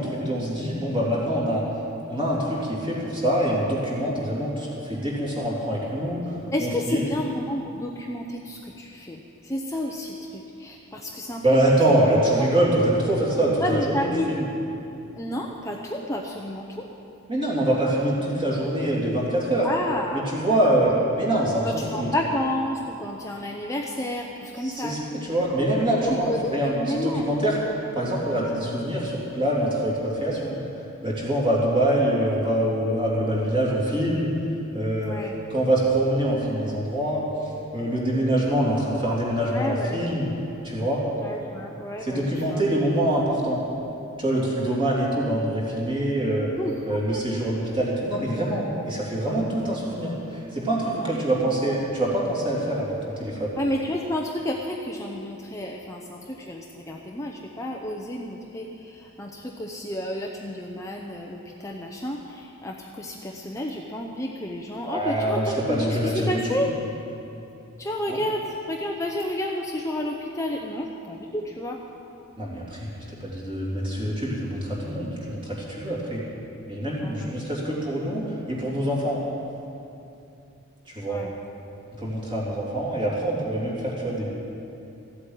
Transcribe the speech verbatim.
Et on se dit, bon bah maintenant on a, on a un truc qui est fait pour ça et on documente vraiment tout ce qu'on fait dès qu'on sort un plan avec nous. Est-ce que c'est bien vraiment de documenter tout ce que tu fais? C'est ça aussi le truc. Parce que c'est un peu... Bah attends, tu rigoles, tu aimes trop faire ça. Toute la journée. Non, pas tout, pas absolument tout. Mais non, on va pas filmer toute la journée de vingt-quatre heures. Ah. Mais tu vois, euh, mais non, ça va. Tu vas en vacances, quand tu as un anniversaire, tout comme ça. Tu vois, mais même là, tu vois, regarde, ce documentaire, par exemple, on a des souvenirs sur là, notre création. Bah, tu vois, on va à Dubaï, on va au, à Global Village, on filme. Euh, ouais. Quand on va se promener, on filme des endroits. Euh, le déménagement, on est en train de faire un déménagement, ouais. On filme. Tu vois, ouais, ouais, c'est documenter les moments importants. Tu vois, le truc d'Oman et tout, on aurait filmé, euh, euh, le séjour à l'hôpital et tout. Non, mais vraiment, et ça fait vraiment tout un souvenir. C'est pas un truc auquel tu vas penser, tu vas pas penser à le faire avec ton téléphone. Ouais, mais tu vois, c'est pas un truc après que j'ai envie de montrer. Enfin, c'est un truc que je vais rester regarder moi et je vais pas oser montrer un truc aussi. Euh, là, tu me dis Oman, euh, l'hôpital, machin, un truc aussi personnel. J'ai pas envie que les gens. Oh, bah tu vois, c'est pas ce qui s'est passé. Tiens, regarde, regarde, vas-y, regarde mon séjour à l'hôpital. Non, j'ai pas envie, tu vois. Non, mais après, je t'ai pas dit de le mettre sur YouTube, je le montre à tout le monde, je le montre à qui tu veux après. Mais même, ne serait-ce que pour nous et pour nos enfants. Tu vois, on peut montrer à nos enfants et après, on pourrait même faire, tu vois, des,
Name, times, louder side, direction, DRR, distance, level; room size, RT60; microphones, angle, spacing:
voice 1, 0.0-1.6 2.1-6.2 6.6-7.0 11.4-14.4 17.3-19.7 20.1-22.1 24.6-27.5 27.9-30.6 31.0-34.3 34.7-35.2 35.5-37.2 37.7-40.3 40.6-41.0 42.0-43.6 44.2-46.5 46.8-52.9 53.2-53.5 64.8-66.4 68.1-68.2 72.4-76.2 76.7-78.2 78.5-79.2 80.9-81.2 82.0-84.3, right 1 dB, 25° right, -6 dB, 3.3 m, -24 dB
voice 2, 6.5-12.0 12.4-12.5 13.6-14.4 15.2-16.9 19.6-20.8 21.6-25.0 25.9-27.3 35.0-35.4 39.5-40.0 41.2-42.6 46.6-47.2 50.9-51.2 53.6-66.7 67.8-71.8 77.0-77.3 81.1-81.3, left 1 dB, 15° left, 0 dB, 0.7 m, -31 dB
14.5 x 8.3 x 9.2 m, 2.8 s
head